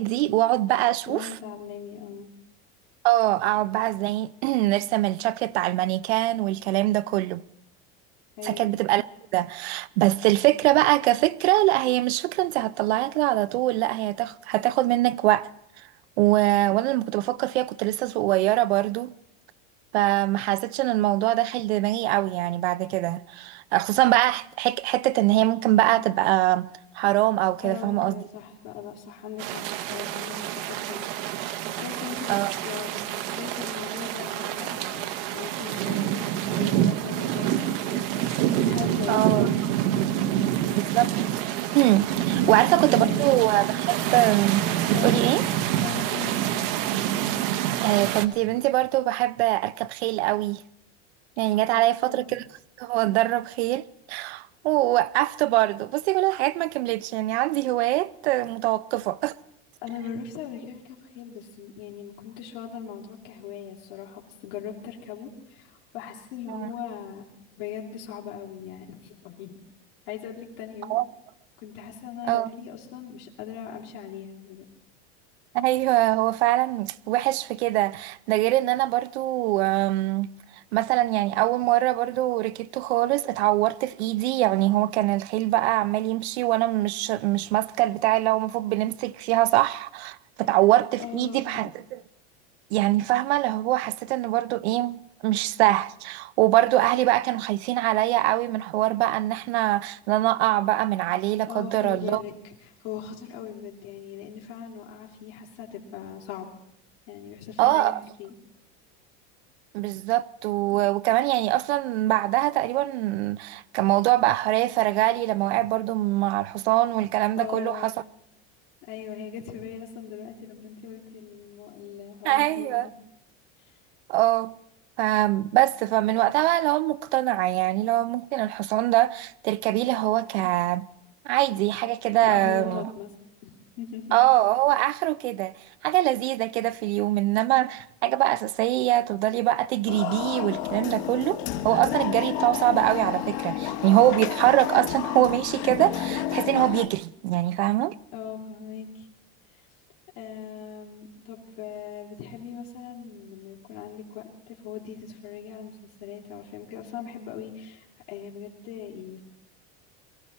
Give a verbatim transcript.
دي واقعد بقى اشوف. اتعلمي اه. اه اقعد بقى ازاي نرسم الشكل بتاع المانيكان والكلام ده كله. ايوه. فكانت بتبقى لذيذة. بس الفكرة بقى كفكرة، لا هي مش فكرة انت هتطلعيها كده على طول، لا هي هتاخد هتاخد منك وقت. و... وانا لما كنت بفكر فيها كنت لسه صغيرة برضو. فما حسيتش ان الموضوع داخل دماغي قوي يعني بعد كده. خصوصا بقى حك... حتة ان هي ممكن بقى تبقى حرام او كده، حرام فاهمة اه قصدي؟ صح، لا لا صح عندك حق فعلا، دي نقطة صح جدا. بس انتي اه. لو استخدمتي المعلومة دي صح، وانتي بتعملي حاجة كويسة، هتبقى حاجة كويسة اه يعني. بالظبط. مم. وعارفة كنت برضو بحب. بتقولي ايه؟ آه كنت يا بنتي برضو بحب اركب خيل قوي. يعني جت عليا فترة كده كنت هو اتدرب خيل. ووقفت برضو. بصي كل الحاجات ما كملتش، يعني عندي هوايات متوقفة. انا جربت قبل كده اركب خيل، بس يعني ما كنتش واخده الموضوع كهوايه الصراحه، بس جربت اركبه وحسيت ان هو بجد صعب قوي يعني. عايزه اقول لك تاني يوم كنت حاسه ان انا اه رجلي اصلا مش قادره امشي عليها بجد. ايوه هو فعلا وحش في كده. ده غير ان انا برضو أم، مثلا يعني اول مره برضو ركبته خالص اتعورت في ايدي. يعني هو كان الخيل بقى عمال يمشي وانا مش مش ماسكه البتاع اللي هو المفروض بنمسك فيها صح. فتعورت في ايدي اه فحسيت. يعني فاهمه اللي هو حسيت ان برضو ايه مش سهل. وبرضو اهلي بقى كانوا خايفين عليا قوي من حوار بقى ان احنا لا نقع بقى من عليه لا اه قدر خلي الله. بالك، هو خطر قوي بجد يعني، لان فعلا وقع فيه حاسه هتبقى صعبه، يعني بيحصل فيه مواقف اه كتير. بالظبط. و- وكمان يعني اصلا بعدها تقريبا كان موضوع بقى حرية فرجالي لما وقعت برضو مع الحصان والكلام ده كله اه حصل. ايوه، هي جت في بالي اصلا دلوقتي لما انتي قلتي الم- الحوار الخيل ايوه. ده. اه فبس فمن وقتها بقى اللي هو مقتنعة، يعني لو ممكن الحصان ده تركبيه اللي هو ك عادي حاجة كده. كأنشطة مثلا. اه هو اخره كده حاجة لذيذة كده في اليوم، انما حاجة بقى اساسية تفضلي بقى تجري بيه والكلام ده كله. هو اصلا الجري بتاعه صعب قوي على فكرة. يعني هو بيتحرك اصلا هو ماشي كده تحسي ان هو بيجري، يعني فاهمة؟ اه فهماكي. آم، طب آه، بتحبي مثلا لما يكون عندك وقت فاضي تتفرجي على مسلسلات او افلام كده؟ اصلا أنا بحب قوي آه، بجد يعني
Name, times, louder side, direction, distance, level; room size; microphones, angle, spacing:
voice 1, 0.0-1.3 3.0-7.4 8.4-9.0 9.3-15.5 16.2-19.1 19.9-26.7 26.9-28.1 32.3-32.5 39.1-39.5 40.7-41.1 41.6-44.7 45.0-45.4 47.8-50.6 51.4-52.4 52.8-59.4 66.5-66.7 70.9-71.0 72.2-72.5 75.5-80.3 80.7-92.0 92.7-102.2 107.6-108.0 109.7-117.9 122.2-122.9 124.1-124.6 125.0-130.9 131.2-132.8 134.1-135.5 135.8-147.9, right 17 dB, 85° right, 0.6 m, -23 dB
voice 2, 1.1-2.3 8.4-8.8 27.6-32.4 32.6-39.6 40.3-40.7 42.4-42.6 42.9-43.2 44.9-45.4 45.8-46.7 51.4-52.3 59.8-67.2 67.6-69.6 70.1-71.0 71.6-74.7 91.0-91.7 101.5-106.5 107.1-107.9 108.2-108.3 117.4-117.9 118.8-122.9 132.2-133.1 133.4-134.1 148.1-149.1 149.6-149.7 150.1-159.2, left 8 dB, 65° left, 3.0 m, -39 dB
sound 1, 29.4-48.3, right 11 dB, 60° right, 1.0 m, -27 dB
sound 2, 139.9-146.9, left 12 dB, 50° left, 1.3 m, -30 dB
23.0 x 15.0 x 4.2 m
supercardioid pair, 180°, 31 cm